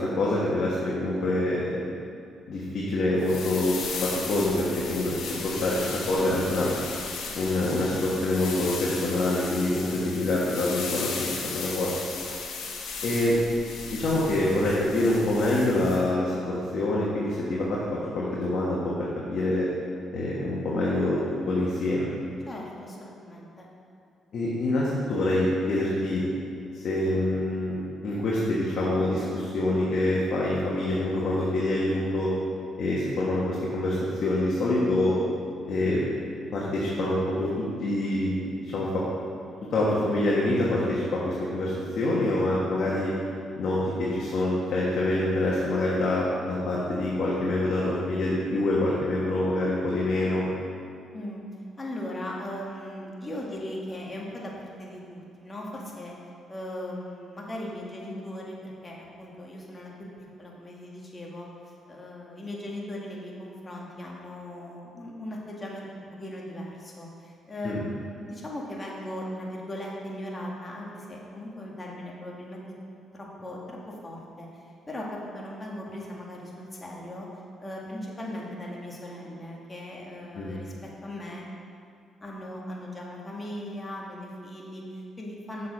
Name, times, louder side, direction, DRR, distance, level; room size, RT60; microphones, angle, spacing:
voice 1, 0.0-1.8 2.5-5.8 6.1-6.7 7.3-11.3 11.5-11.9 13.0-13.4 13.9-17.8 18.1-19.7 20.1-21.2 21.5-22.1 24.3-26.2 26.8-27.7 28.0-32.3 32.8-33.9 34.2-35.1 35.7-36.0 36.5-37.5 37.8-38.4 38.6-39.0 39.7-43.1 43.6-43.8 44.1-50.4 67.6-67.8 80.3-80.5, left 1 dB, 60° left, -6 dB, 1.4 m, -26 dB
sound 1, 3.2-16.0, left 4 dB, 85° left, 1.2 m, -36 dB
voice 2, 22.5-23.7 51.1-51.4 51.8-56.1 56.5-59.9 60.2-65.9 66.1-72.6 73.1-74.5 74.9-77.3 77.6-81.5 82.2-85.7, left 1 dB, 25° left, -3 dB, 1.7 m, -38 dB
6.6 x 6.5 x 5.0 m, 2.4 s
cardioid pair, 90°, 0 cm